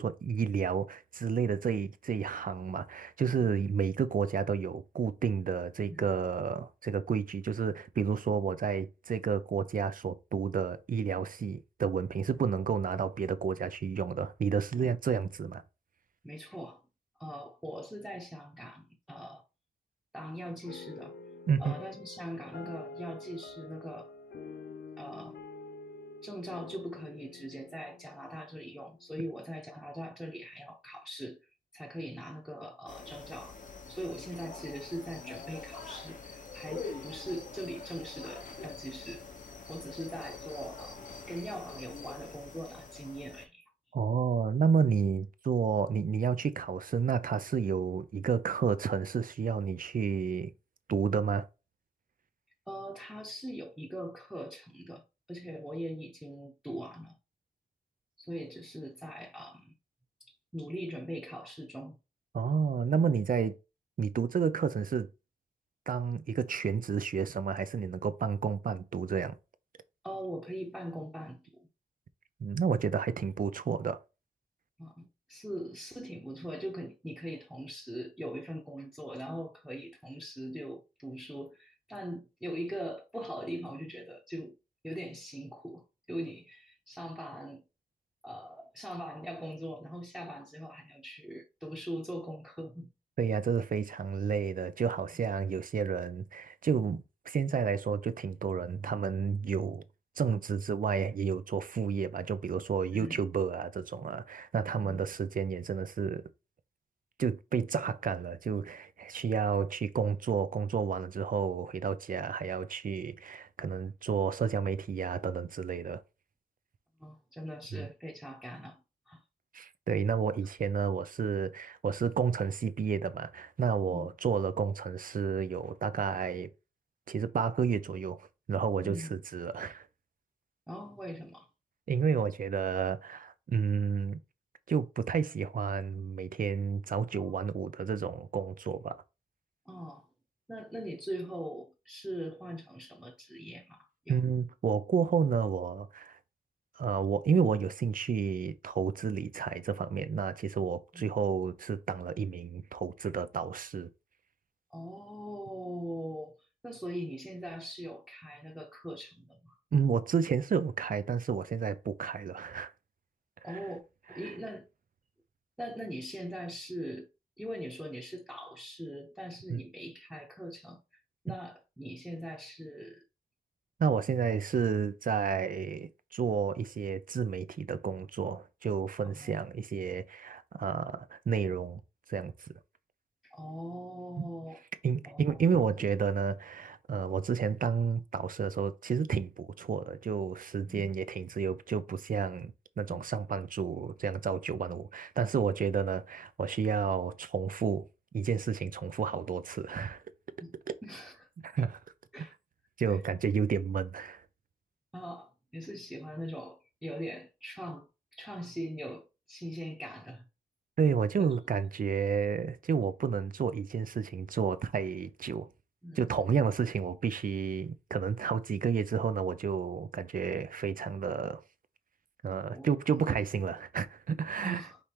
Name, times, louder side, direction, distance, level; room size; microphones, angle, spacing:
voice 1, 0.0-15.6 21.5-21.8 43.9-50.5 50.9-51.5 62.3-63.6 64.0-65.1 65.9-69.4 72.4-74.0 93.2-99.8 100.2-106.2 107.2-116.0 117.7-117.9 119.5-126.5 127.1-129.9 131.9-134.2 134.7-139.0 144.1-146.2 146.8-153.9 159.7-162.7 163.5-163.6 164.2-164.3 169.5-169.6 173.8-181.8 182.1-182.5 184.2-184.3 184.8-197.9 198.1-200.0 201.4-201.7 202.2-202.3 202.8-204.2 210.8-215.5 216.0-221.4 222.2-224.6, right 6 dB, 60° right, 0.5 m, -31 dB
voice 2, 16.2-16.8 17.2-19.4 20.1-21.2 21.6-24.1 25.0-25.4 26.2-31.4 31.7-33.6 33.9-39.2 39.7-43.6 52.7-55.0 55.3-57.2 58.2-59.8 60.2-62.0 70.0-71.7 74.8-84.6 84.8-87.6 88.2-92.9 102.9-103.3 117.0-118.8 119.1-119.2 123.9-124.1 128.8-129.2 130.7-131.5 137.1-137.4 139.7-140.1 140.5-144.1 150.9-151.0 154.7-159.6 163.4-163.8 164.1-164.6 165.6-167.1 167.4-173.0 179.0-179.4 183.2-184.6 185.0-185.4 185.8-185.9 190.6-190.9 192.9-193.1 200.4-200.5 200.8-201.3 201.6-201.7 202.1-202.3 202.9-203.0 204.9-207.9 208.1-210.3 211.2-211.3 215.8-216.4 222.5-222.7 224.4-224.8, equal, 5° right, 0.8 m, -42 dB
sound 1, 20.6-29.2, left 4 dB, 90° left, 0.4 m, -47 dB
sound 2, 32.9-43.5, left 4 dB, 55° left, 0.8 m, -45 dB
5.2 x 3.1 x 2.9 m
wide cardioid pair, 95°, 16 cm